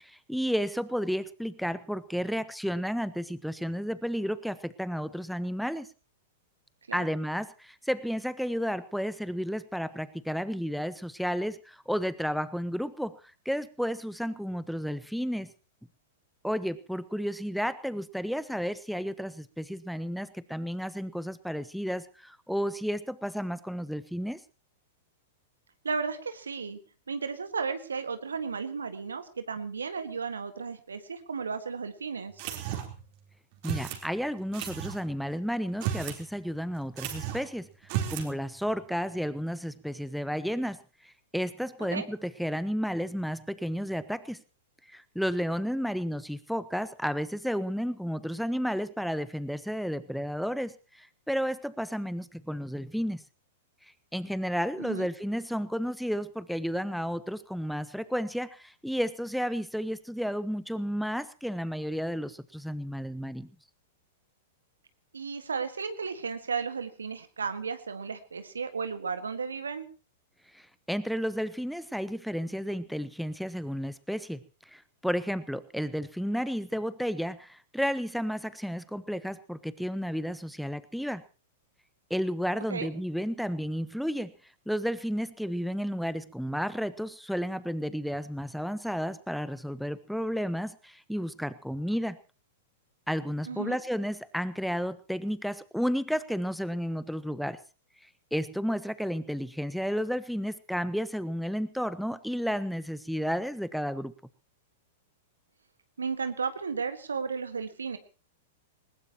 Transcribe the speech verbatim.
Y eso podría explicar por qué reaccionan ante situaciones de peligro que afectan a otros animales. Claro. Además, se piensa que ayudar puede servirles para practicar habilidades sociales o de trabajo en grupo, que después usan con otros delfines. Oye, por curiosidad, ¿te gustaría saber si hay otras especies marinas que también hacen cosas parecidas o si esto pasa más con los delfines? La verdad es que sí. Me interesa saber si hay otros animales marinos que también ayudan a otras especies como lo hacen los delfines. Mira, hay algunos otros animales marinos que a veces ayudan a otras especies, como las orcas y algunas especies de ballenas. Estas ¿Ok? pueden proteger animales más pequeños de ataques. Los leones marinos y focas a veces se unen con otros animales para defenderse de depredadores, pero esto pasa menos que con los delfines. En general, los Ujú. delfines son conocidos porque ayudan a otros con más frecuencia y esto se ha visto y estudiado mucho más que en la mayoría de los otros animales marinos. ¿Y sabes si la inteligencia de los delfines cambia según la especie o el lugar donde viven? Entre los delfines hay diferencias de inteligencia según la especie. Por ejemplo, el delfín nariz de botella realiza más acciones complejas porque tiene una vida social activa. El lugar ¿Ok? donde viven también influye. Los delfines que viven en lugares con más retos suelen aprender ideas más avanzadas para resolver problemas y buscar comida. Algunas Ujú. poblaciones han creado técnicas únicas que no se ven en otros lugares. Esto muestra que la inteligencia de los delfines cambia según el entorno y las necesidades de cada grupo. Me encantó aprender sobre los delfines.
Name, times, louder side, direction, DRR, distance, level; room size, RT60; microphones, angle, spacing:
voice 1, 0.0-5.9 6.9-13.1 13.4-15.5 16.4-24.4 33.6-37.7 38.1-44.4 44.9-53.2 54.1-63.5 70.5-74.4 74.7-81.2 82.1-84.3 84.7-92.2 93.1-97.6 98.3-104.1, equal, ahead, 15 dB, 1.1 m, -32 dB
voice 2, 25.8-26.8 27.1-32.3 41.9-42.0 54.8-55.1 65.1-69.9 82.7-82.9 93.5-93.8 106.0-108.0, right 5 dB, 80° right, 10 dB, 1.7 m, -34 dB
sound 1, 32.4-33.0 33.6-34.0 34.5-35.0 35.7-36.2 36.5-36.6 37.0-37.5 37.8-38.3, right 10 dB, 50° right, 3.8 m, -34 dB
20.0 x 20.0 x 3.0 m, 0.33 s
figure-of-eight pair, 100°, 0 cm